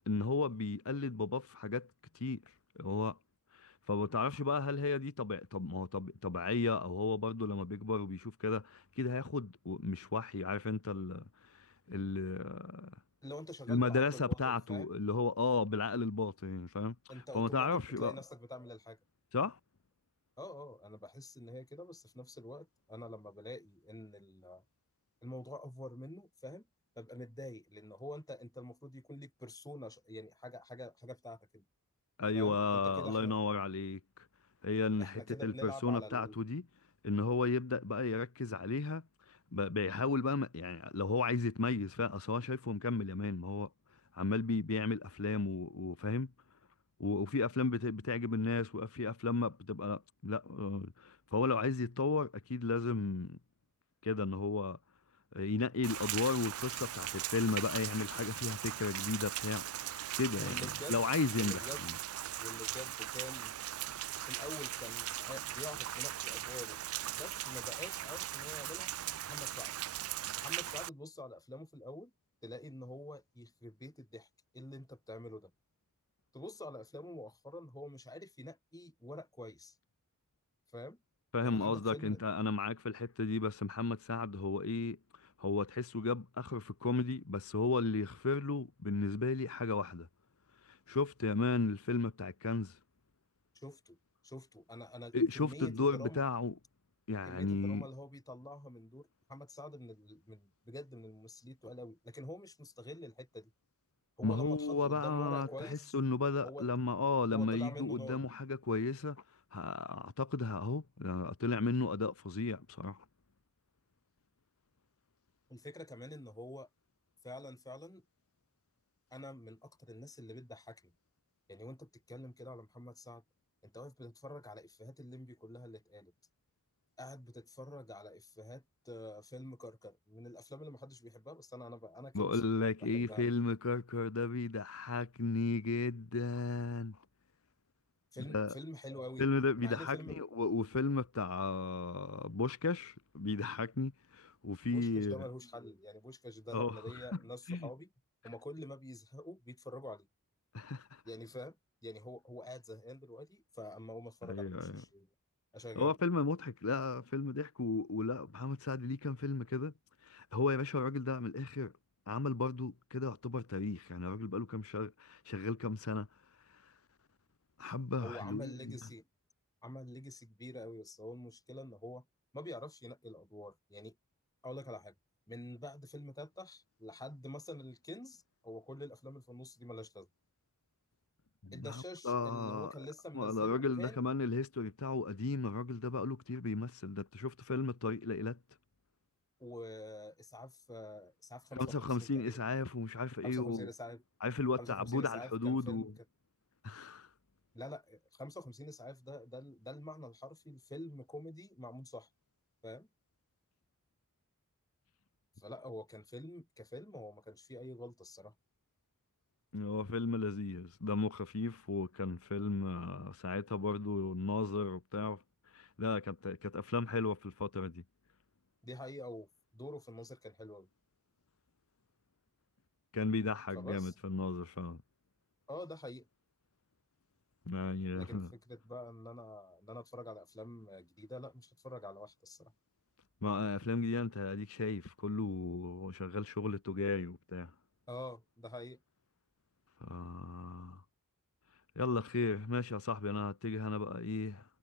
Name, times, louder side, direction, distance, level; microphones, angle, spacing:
voice 1, 0.0-1.9 2.2-2.4 2.8-3.2 3.5-11.2 11.5-12.9 13.7-16.9 17.3-18.1 19.3-19.6 32.2-34.0 34.6-36.6 37.0-43.7 44.1-46.3 47.0-53.4 54.0-54.8 55.3-61.9 81.3-85.0 85.4-90.1 90.7-92.8 95.1-96.5 97.1-97.9 104.2-109.2 109.5-113.0 132.1-137.0 138.3-138.6 139.2-145.2 146.5-146.8 147.5-147.7 150.5-151.0 154.2-154.8 155.8-159.7 160.0-161.7 162.1-166.1 167.6-168.7 181.4-182.7 183.1-188.4 191.6-193.7 194.2-195.9 196.6-197.1 209.5-215.2 215.5-217.8 222.9-224.8 227.5-228.3 233.2-237.5 239.8-240.8 241.8-244.4, left 4 dB, 75° left, 0.9 m, -35 dB
voice 2, 13.2-14.9 17.1-19.0 20.4-24.6 25.2-26.7 27.0-31.6 32.3-33.3 35.0-36.4 60.4-61.0 61.3-61.9 62.4-63.5 64.2-66.8 67.1-68.9 69.2-69.7 70.3-72.1 72.4-74.3 74.5-75.5 76.3-79.7 80.7-81.0 81.4-82.2 93.5-94.0 94.2-96.2 97.2-103.5 104.2-105.9 106.4-106.7 107.3-108.2 115.5-116.7 117.2-118.0 119.1-120.9 121.5-123.2 123.6-126.1 127.0-133.3 138.1-139.3 139.6-140.2 144.7-147.9 148.2-150.1 151.0-151.6 151.8-155.1 155.5-156.0 168.0-169.0 169.6-172.0 172.3-173.9 174.4-174.9 175.3-180.1 181.5-184.1 189.4-192.4 193.2-194.0 194.6-195.9 197.5-202.1 202.6-202.9 205.4-208.3 218.6-219.3 219.5-220.7 223.5-223.9 225.5-226.1 227.9-232.5 237.9-238.8, left 1 dB, 15° left, 3.2 m, -48 dB
Rain, 55.8-70.9, right 13 dB, 80° right, 0.5 m, -39 dB
head